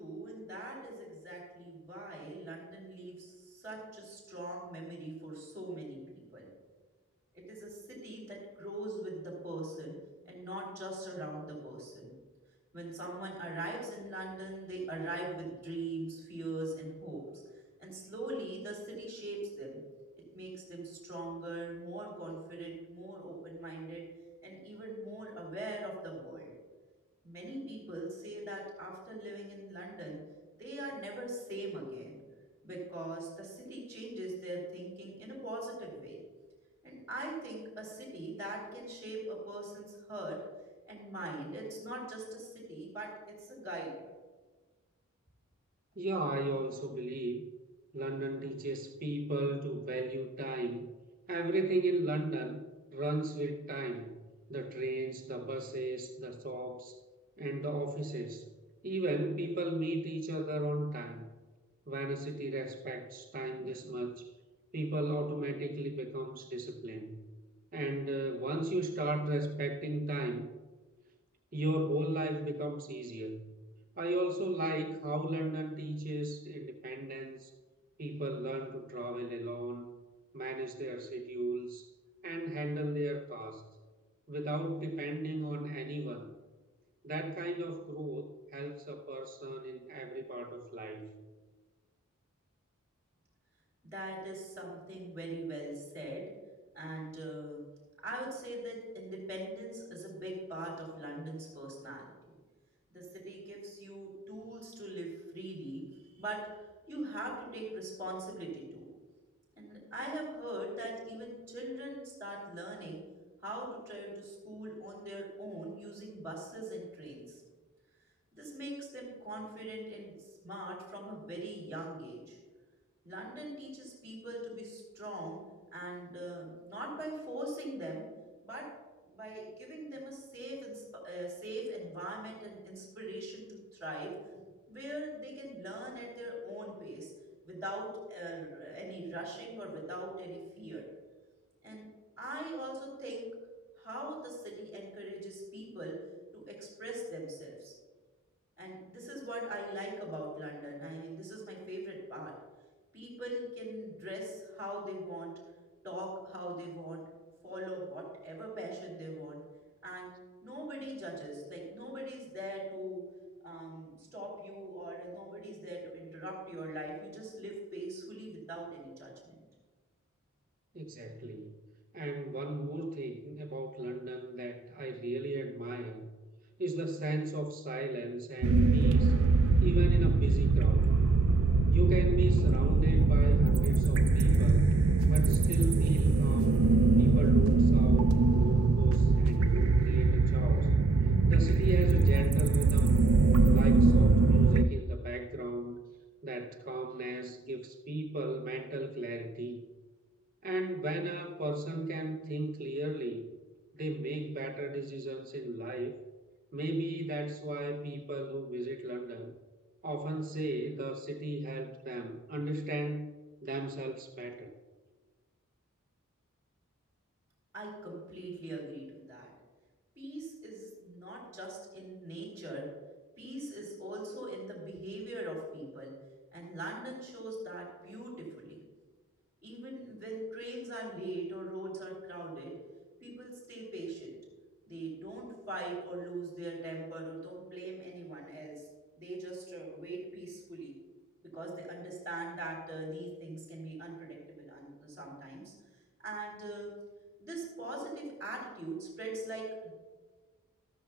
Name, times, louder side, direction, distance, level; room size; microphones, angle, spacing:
voice 1, 0.0-6.5 7.3-10.0 10.2-12.1 12.7-17.4 17.8-19.8 20.3-24.0 24.4-26.5 27.2-30.2 30.5-32.2 32.6-36.2 36.8-40.4 40.9-44.0 93.9-96.3 96.7-97.6 98.0-102.3 102.9-108.9 109.6-113.0 113.4-117.4 118.3-122.4 123.0-125.4 125.7-128.0 128.4-128.6 129.0-134.1 134.7-137.1 137.4-140.8 141.6-141.9 142.2-143.3 143.8-146.0 146.3-147.7 148.6-152.3 152.9-155.3 155.8-157.0 157.4-159.4 159.8-160.1 160.4-163.1 163.4-169.4 217.5-219.3 219.9-222.7 223.2-225.9 226.3-228.6 229.4-232.5 233.0-234.2 234.7-238.6 239.0-240.7 241.3-245.5 246.0-246.7 247.2-249.7, right 1 dB, 15° right, 3.2 m, -42 dB
voice 2, 46.0-47.5 47.9-50.9 51.3-52.6 52.9-54.2 54.5-57.0 57.4-58.5 58.8-61.3 61.9-64.3 64.7-67.1 67.7-70.5 71.5-73.5 74.0-77.5 78.0-79.9 80.3-81.9 82.2-83.6 84.3-86.3 87.0-91.1 170.7-171.5 171.9-176.1 176.6-179.1 179.6-180.9 181.7-184.7 185.1-186.6 187.0-190.7 191.3-193.0 193.4-195.8 196.2-199.6 200.4-203.2 203.8-205.9 206.5-209.3 209.8-213.1 213.4-214.5, right 1 dB, 40° right, 0.7 m, -36 dB
sound 1, 178.4-194.7, right 3 dB, 75° right, 0.5 m, -24 dB
13.5 x 13.0 x 2.3 m
head